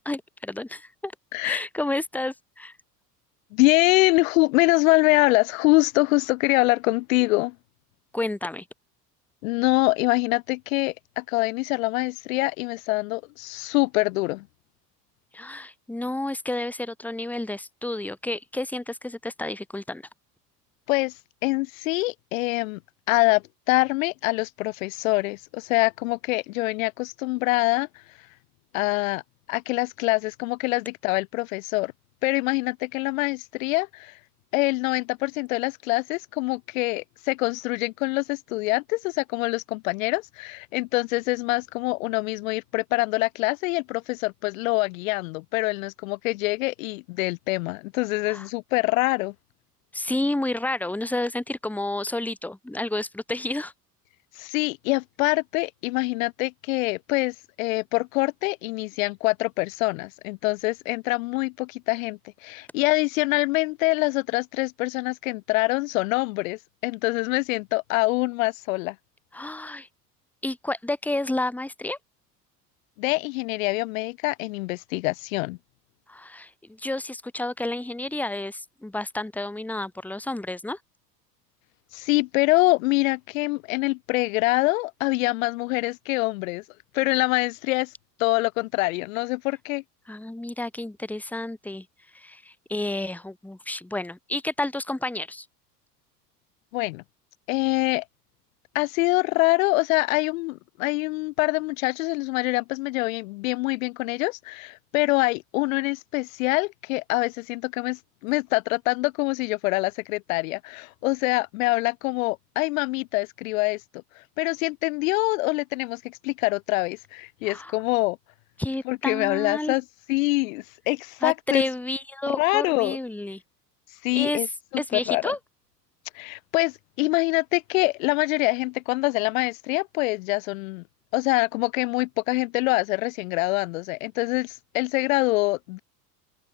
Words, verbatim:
Ay, perdón. ¿Cómo estás? Bien, ju- menos mal me hablas. Justo, justo quería hablar contigo. Cuéntame. No, imagínate que acabo de iniciar la maestría y me está dando súper duro. No, es que debe ser otro nivel de estudio. ¿Qué, qué sientes que se te está dificultando? Pues en sí, em, adaptarme a los profesores. O sea, como que yo venía acostumbrada a, a que las clases como que las dictaba el profesor. Pero imagínate que en la maestría el noventa por ciento de las clases como que se construyen con los estudiantes, o sea, como los compañeros. Entonces es más como uno mismo ir preparando la clase y el profesor pues lo va guiando, pero él no es como que llegue y dé el tema. Entonces es súper raro. Sí, muy raro. Uno se debe sentir como solito, algo desprotegido. Sí, y aparte, imagínate que pues eh, por corte inician cuatro personas, entonces entra muy poquita gente. Y adicionalmente las otras tres personas que entraron son hombres, entonces me siento aún más sola. Ay, ¿y cua- de qué es la maestría? De ingeniería biomédica en investigación. Yo sí he escuchado que la ingeniería es bastante dominada por los hombres, ¿no? Sí, pero mira que en en el pregrado había más mujeres que hombres, pero en la maestría es todo lo contrario, no sé por qué. Ah, mira, qué interesante. Eh, ush, bueno, ¿y qué tal tus compañeros? Bueno, eh, ha sido raro, o sea, hay un, hay un par de muchachos, en su mayoría pues me llevo bien, bien, muy bien con ellos, pero hay uno en especial que a veces siento que me, es- me está tratando como si yo fuera la secretaria. O sea, me habla como, ay mamita, escriba esto, pero si entendió o le tenemos que explicar otra vez. Y es como, ¿Qué ¿por qué me hablas tal? así? Es- Exacto, es Atrevido, raro. horrible. Sí, es ¿Es, es súper viejito? raro. Pues imagínate que la mayoría de gente cuando hace la maestría, pues ya son, o sea, como que muy poca gente lo hace recién graduándose. Entonces, él se graduó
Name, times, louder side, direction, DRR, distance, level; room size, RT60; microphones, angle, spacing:
voice 1, 0.1-1.1 1.4-2.8 8.1-8.7 15.3-20.1 48.3-48.5 49.9-53.7 69.3-69.9 70.4-72.0 76.1-80.8 90.1-91.9 92.1-95.5 117.4-117.7 118.6-119.8 121.2-123.4 124.1-124.5 124.8-125.4, left 1 dB, 5° left, 2.2 m, -30 dB
voice 2, 1.3-1.6 3.5-7.6 9.4-14.5 20.9-21.1 21.4-22.8 23.1-27.9 28.7-29.2 29.5-31.9 32.2-34.1 34.5-49.3 54.4-69.0 73.0-75.6 81.9-86.6 86.9-87.9 88.2-89.8 96.7-97.0 97.5-98.0 98.7-113.8 114.2-118.2 118.9-119.8 120.1-121.6 122.3-123.0 124.0-124.5 124.7-125.3 126.1-130.8 131.1-135.8, left 23 dB, 55° left, 2.0 m, -25 dB
open air
figure-of-eight pair, 75°, 48 cm